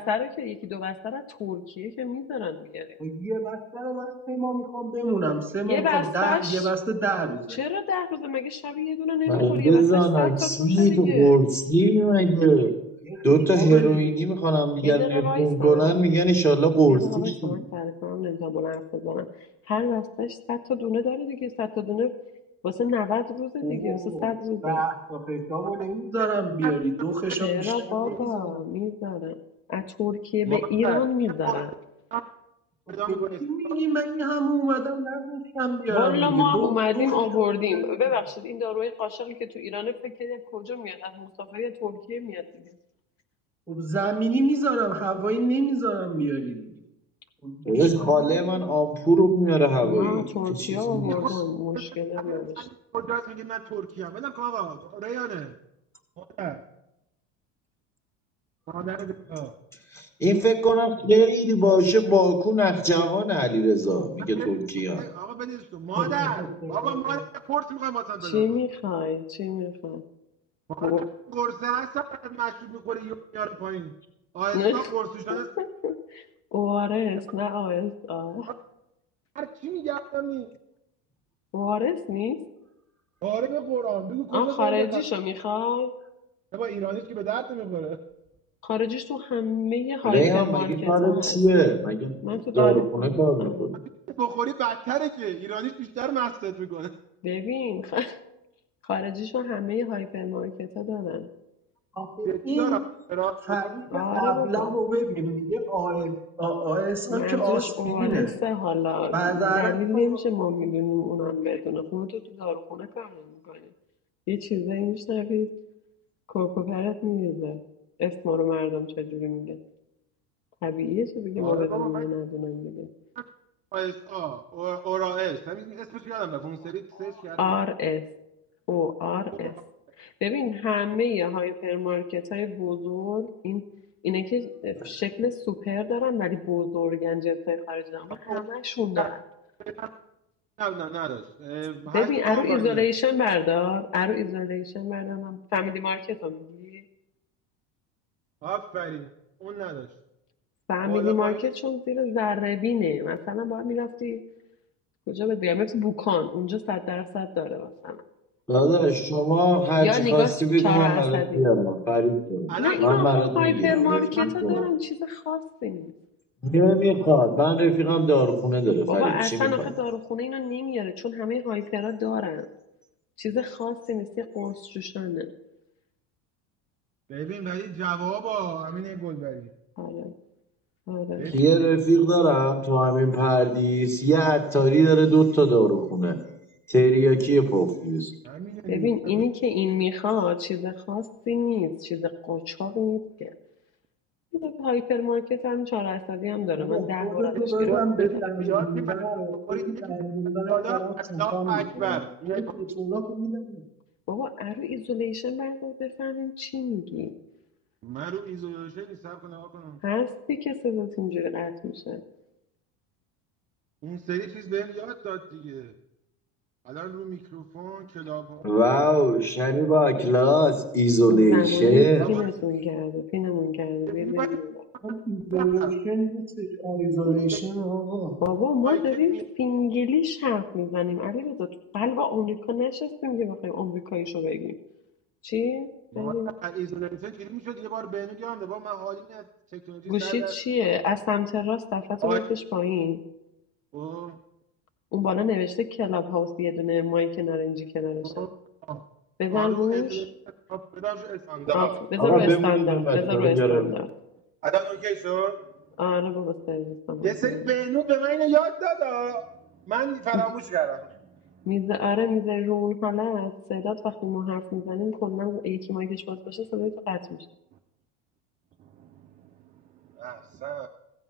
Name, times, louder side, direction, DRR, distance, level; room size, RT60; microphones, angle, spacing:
voice 1, 0.0-2.9 5.7-6.7 7.5-11.3 14.8-16.1 16.9-19.3 19.7-22.1 22.6-24.8 27.3-29.4 29.7-31.7 35.9-42.7 49.8-52.7 68.2-70.0 70.8-71.0 74.5-74.9 75.3-76.2 76.5-78.5 81.5-82.4 84.3-85.9 88.6-91.4 92.2-93.7 97.2-98.2 98.9-101.3 103.9-104.7 107.1-113.7 114.3-115.5 116.3-117.6 118.0-119.6 120.6-122.9 126.9-128.0 128.7-129.5 130.0-133.6 134.0-139.2 141.9-146.8 150.7-154.2 155.1-158.0 159.7-160.3 160.6-161.4 162.6-165.9 168.9-172.5 173.2-175.3 179.8-180.1 180.9-181.3 188.7-193.3 194.4-197.7 204.1-207.1 209.8-212.0 221.1-224.5 228.2-231.5 231.7-234.5 235.2-235.7 236.0-236.3 239.9-243.0 244.9-248.3 249.2-250.0 251.5-253.9 255.8-257.4 260.1-260.2 261.5-267.2, left 7 dB, 45° left, 11 dB, 0.7 m, -27 dB
voice 2, 3.0-7.6 13.0-14.1 23.6-24.3 24.6-28.6 32.9-37.2 37.7-37.9 43.7-46.7 47.4-48.8 65.9-67.2 102.0-102.8 103.5-108.3 109.1-110.2 110.6-110.7 196.5-202.0 202.2-203.6 224.8-228.1, right 3 dB, 5° right, 6 dB, 1.5 m, -28 dB
voice 3, 9.3-12.7 13.2-17.6 47.6-51.1 59.9-65.0 90.0-92.1 92.5-93.7 158.5-162.5 162.8-164.6 166.4-169.7 181.2-186.2 186.7-188.1 218.4-222.1 252.0-253.6, right 1 dB, 10° left, 5 dB, 1.2 m, -21 dB
voice 4, 30.5-31.0 31.4-31.6 32.1-32.2 32.9-33.4 50.9-51.3 51.7-51.8 52.3-55.5 56.2-56.6 58.7-59.5 64.3-64.5 65.0-66.4 66.7-67.2 67.5-68.4 70.8-70.9 71.3-73.9 74.3-75.5 79.4-80.5 83.2-85.0 86.5-88.0 92.3-92.8 94.2-96.9 102.2-102.8 103.1-103.6 121.4-122.0 123.7-127.5 129.4-129.5 138.3-138.4 139.0-139.1 139.8-139.9 140.6-142.8 148.4-149.1 149.4-149.9 150.9-151.5 162.5-162.9 164.2-164.3 164.5-164.7 177.1-179.5 181.2-181.4 188.2-188.9 189.1-189.2 197.7-198.9 199.5-199.6 200.5-200.8 201.2-202.4 207.8-209.8 213.8-215.7 216.7-218.4 222.0-222.2 223.9-224.3 225.3-225.7 228.6-229.2 235.9-236.1 236.4-239.2 239.5-240.3 242.0-242.2 243.7-244.2 248.2-248.3 248.7-248.8 249.3-250.1 250.5-251.8 254.4-255.4 257.0-259.2 259.7-261.0 261.3-261.5 268.8-268.9 269.9-270.7, right 10 dB, 25° right, 5 dB, 0.4 m, -30 dB
15.0 x 7.6 x 5.7 m, 0.87 s
cardioid pair, 150°, 31 cm